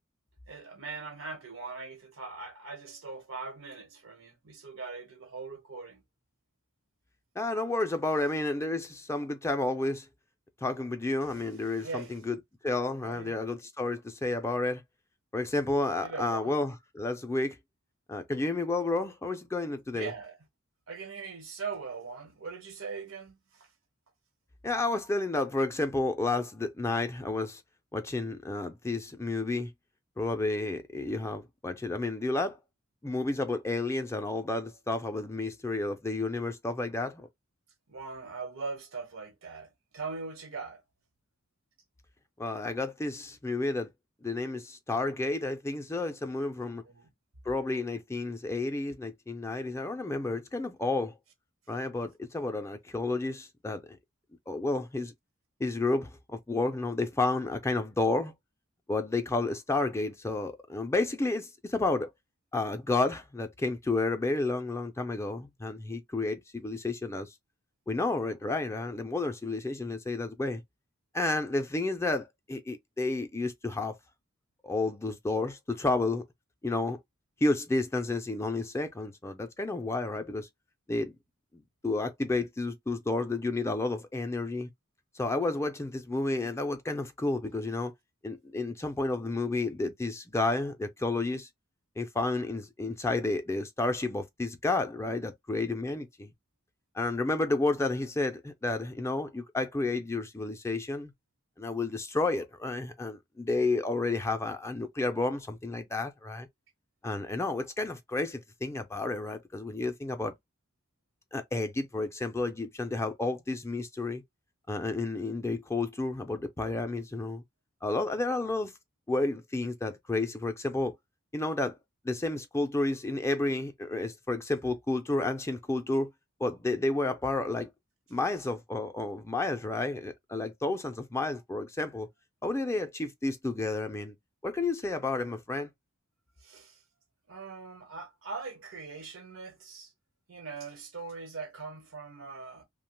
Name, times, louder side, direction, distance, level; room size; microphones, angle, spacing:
voice 1, 0.5-6.0 11.4-12.2 13.0-13.4 16.0-16.6 19.9-20.4 20.9-23.7 37.9-40.8 46.8-47.1 136.4-136.8 137.3-139.9 140.3-142.6, right 4 dB, 85° right, 1.0 m, -41 dB
voice 2, 7.4-10.1 10.6-14.8 15.3-17.6 18.1-20.1 24.6-27.6 27.9-29.7 30.2-32.6 33.0-37.3 42.4-43.9 44.2-46.8 47.5-51.2 51.7-54.0 54.5-55.1 55.6-58.3 58.9-62.1 62.5-67.3 67.9-70.6 71.1-73.9 74.6-76.2 76.6-77.0 77.4-80.5 80.9-81.1 81.5-84.7 85.2-87.9 88.2-91.5 92.0-96.3 96.9-101.1 101.6-106.5 107.0-110.3 111.3-114.2 114.7-117.4 117.8-118.7 119.1-120.9 121.3-121.8 122.0-126.1 126.4-127.7 128.1-132.1 132.4-134.1 134.4-135.7, left 2 dB, 15° left, 0.4 m, -31 dB
2.8 x 2.1 x 3.0 m
head